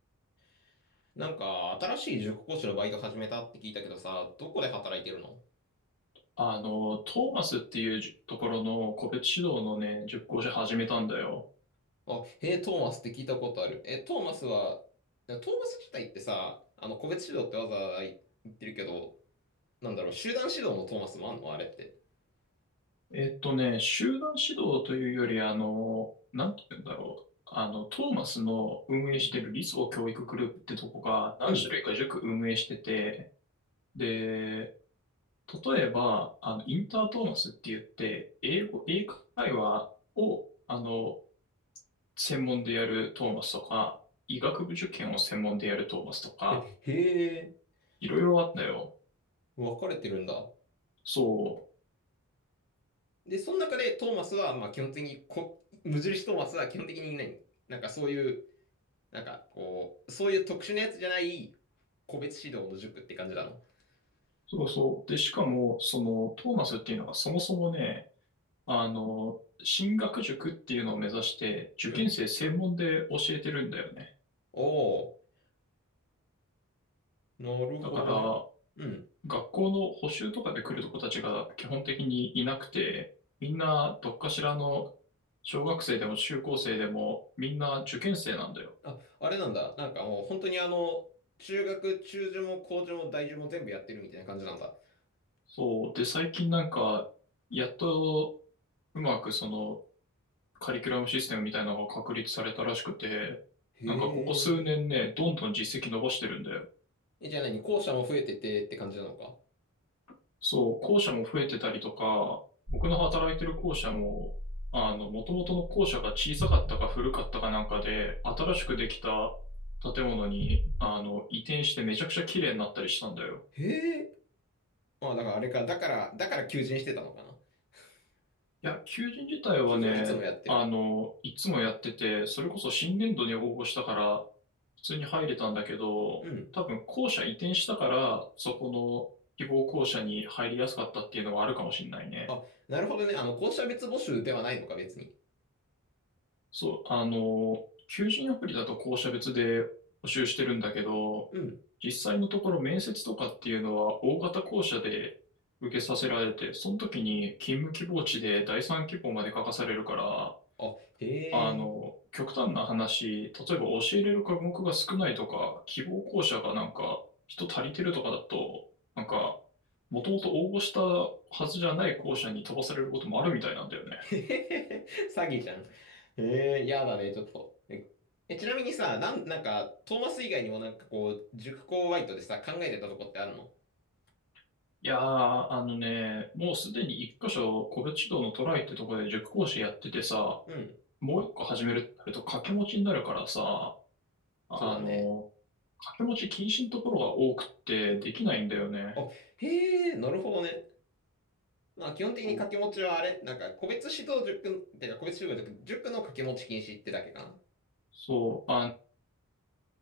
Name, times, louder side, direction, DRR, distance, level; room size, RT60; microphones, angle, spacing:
voice 1, 1.2-5.4 12.1-14.8 15.3-18.1 18.6-19.1 19.8-21.9 29.1-29.3 31.4-31.6 46.5-46.6 46.9-47.5 49.6-50.4 53.3-55.4 55.8-57.3 57.7-58.3 59.1-61.5 62.1-63.6 71.8-72.1 74.5-75.1 77.4-78.3 78.8-79.0 88.8-88.9 89.2-91.0 91.4-94.7 103.8-104.6 107.2-109.3 123.6-124.1 125.0-127.3 127.7-127.9 129.8-130.6 136.2-136.4 142.3-142.4 142.7-145.1 151.3-151.5 160.6-160.7 161.0-161.6 174.0-177.8 178.3-183.5 190.5-190.6 194.6-195.0 199.0-200.6 201.8-207.3, left 1 dB, 45° left, 2 dB, 0.5 m, -33 dB
voice 2, 6.4-8.1 8.4-11.4 23.1-26.0 26.3-27.1 27.5-33.1 33.9-34.6 35.6-39.8 40.2-40.4 40.7-41.1 42.2-43.9 44.3-46.6 48.0-48.9 51.0-51.5 64.5-68.0 68.7-69.3 69.6-74.1 77.9-78.3 79.2-83.0 83.4-84.8 85.4-88.7 95.5-97.0 97.5-98.3 98.9-99.7 100.6-103.3 103.9-106.6 110.4-112.4 112.8-114.3 114.7-119.3 119.8-123.4 128.6-130.1 130.5-131.1 131.3-134.2 134.8-136.2 136.5-139.0 139.4-142.3 146.5-147.6 147.9-149.7 150.0-151.2 151.8-155.1 155.6-160.3 161.3-161.8 162.1-166.9 167.4-168.6 169.1-169.3 169.9-174.1 184.8-190.3 191.0-191.8 192.3-193.7 194.5-195.2 195.8-197.3 197.7-199.0 202.3-202.4 207.9-208.7, left 3 dB, 80° left, -8 dB, 0.9 m, -31 dB
sound 1, 112.7-120.8, equal, 85° right, 0.9 m, -34 dB
2.6 x 2.0 x 2.3 m, 0.37 s
head